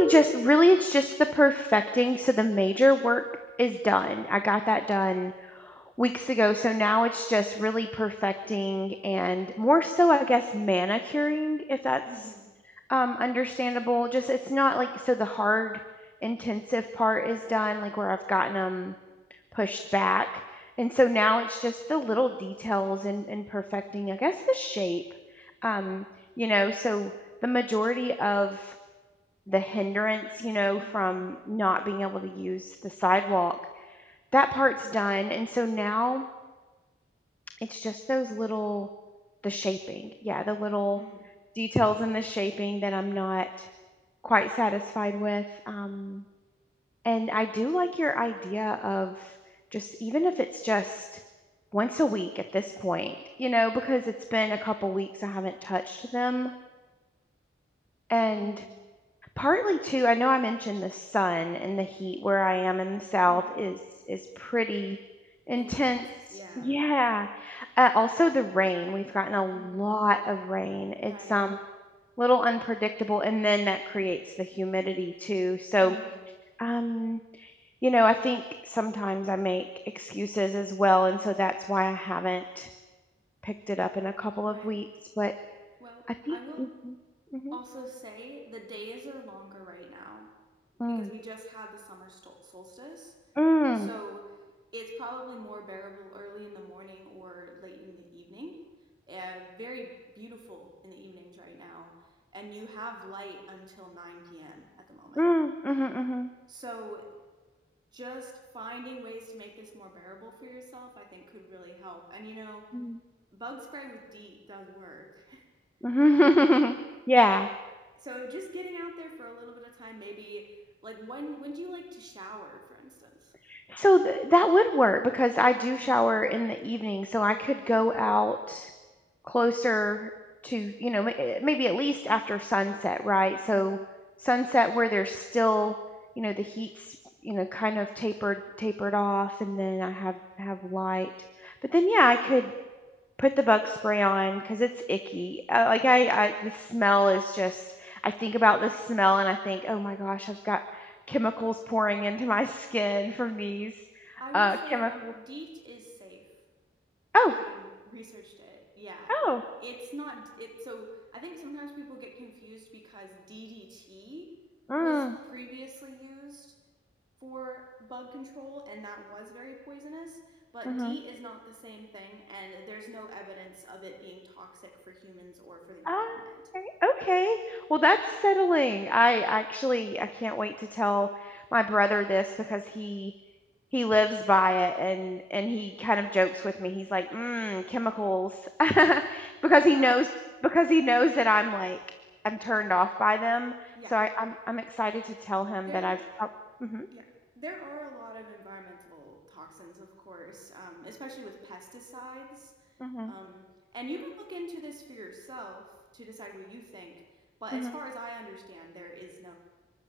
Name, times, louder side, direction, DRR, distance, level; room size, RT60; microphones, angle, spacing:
voice 1, 0.0-3.2 3.6-12.0 12.9-15.8 16.2-18.9 19.5-25.0 25.3-26.0 26.4-27.1 27.4-28.7 29.5-33.6 33.8-36.3 37.7-38.9 39.4-41.0 41.5-43.7 44.2-46.2 47.0-49.3 49.7-51.2 51.7-56.5 58.1-58.5 59.4-63.8 64.1-65.0 65.5-71.6 72.2-75.9 76.6-77.5 77.8-79.7 79.9-82.7 83.4-84.8 85.2-85.3 86.3-86.9 87.3-87.6 90.8-91.1 93.4-93.9 105.2-106.3 112.7-113.0 115.8-116.7 117.1-117.5 123.4-128.7 129.2-130.1 130.4-133.8 134.2-135.7 136.2-137.0 137.2-141.1 141.4-142.5 143.2-155.1 157.1-157.3 159.1-159.4 164.7-165.1 170.7-171.0 175.9-183.1 183.7-190.1 190.4-191.8 192.2-196.3 196.6-196.9 202.8-203.1 207.5-207.7, left 1 dB, 10° left, 8 dB, 1.1 m, -26 dB
voice 2, 12.0-12.5 30.8-31.2 41.0-41.3 58.4-58.7 63.3-63.7 65.5-66.0 66.3-66.8 69.5-69.9 71.0-71.4 75.8-76.2 84.4-84.8 85.8-86.7 87.5-90.3 90.9-93.1 93.7-94.4 94.7-98.6 99.1-101.9 102.3-105.2 106.5-107.1 107.9-112.7 113.3-115.5 116.5-116.7 118.0-123.3 125.7-126.0 133.5-133.8 145.8-146.0 154.2-156.3 157.3-159.2 159.6-164.3 164.8-166.5 167.2-176.4 189.7-190.0 193.7-193.9 195.7-196.0 196.9-202.5 203.1-203.4 203.7-207.0 207.4-209.3, right 1 dB, 25° right, 4 dB, 4.4 m, -44 dB
25.5 x 24.5 x 8.9 m, 1.2 s
head